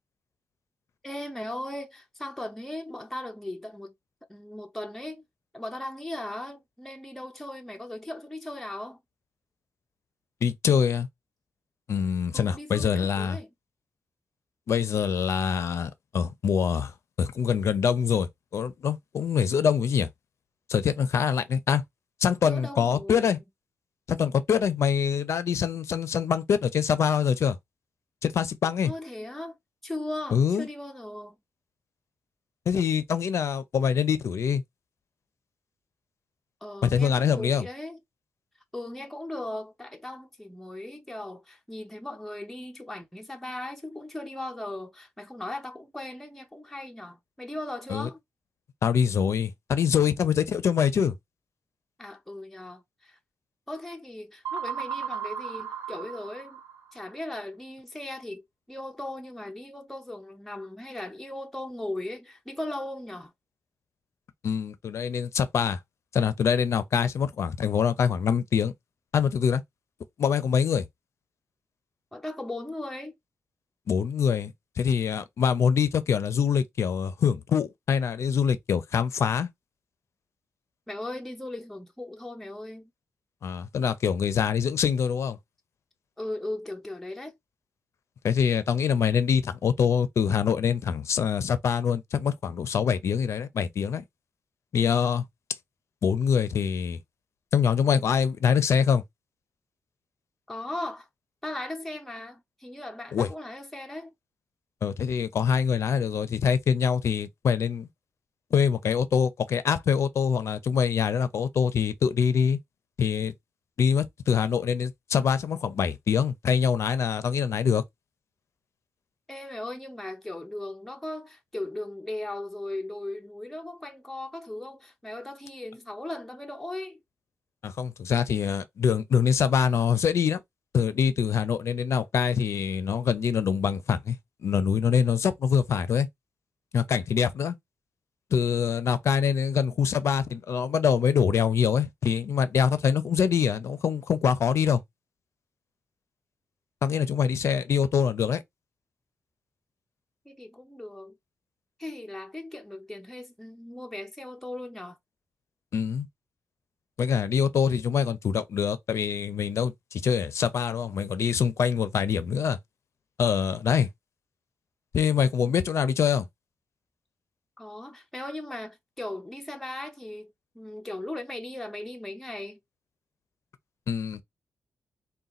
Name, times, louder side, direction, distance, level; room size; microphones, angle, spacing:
voice 1, 1.0-3.9 4.3-5.2 5.5-9.0 12.3-13.5 22.4-23.4 28.8-29.6 29.8-31.4 36.6-38.0 38.7-48.2 52.0-53.2 53.7-56.6 56.9-58.4 58.7-63.3 72.1-73.1 80.9-82.9 86.2-87.4 100.5-101.1 101.4-104.1 119.3-127.0 150.3-151.2 151.8-155.0 167.6-172.6, left 1 dB, 5° left, 0.5 m, -38 dB
voice 2, 10.4-11.1 11.9-13.4 14.7-16.9 17.2-20.1 20.7-21.8 22.2-23.4 24.1-27.6 28.2-28.9 30.3-30.7 32.7-34.6 36.8-37.7 47.9-48.1 48.8-51.2 64.4-65.8 66.1-68.7 69.1-69.6 70.2-70.9 73.9-79.5 83.4-85.4 88.2-94.0 94.7-95.2 96.0-97.0 97.5-99.0 103.1-103.3 104.8-107.9 108.5-112.6 113.0-113.3 113.8-117.8 127.6-130.4 130.7-134.2 134.4-136.1 136.7-137.5 138.3-144.8 146.8-148.4 155.7-156.1 157.0-162.6 163.2-163.9 164.9-166.3 173.9-174.2, left 7 dB, 65° left, 0.5 m, -24 dB
sound 1, 54.5-57.0, right 7 dB, 75° right, 1.1 m, -35 dB
3.8 x 2.2 x 4.1 m
wide cardioid pair, 140°, 5 cm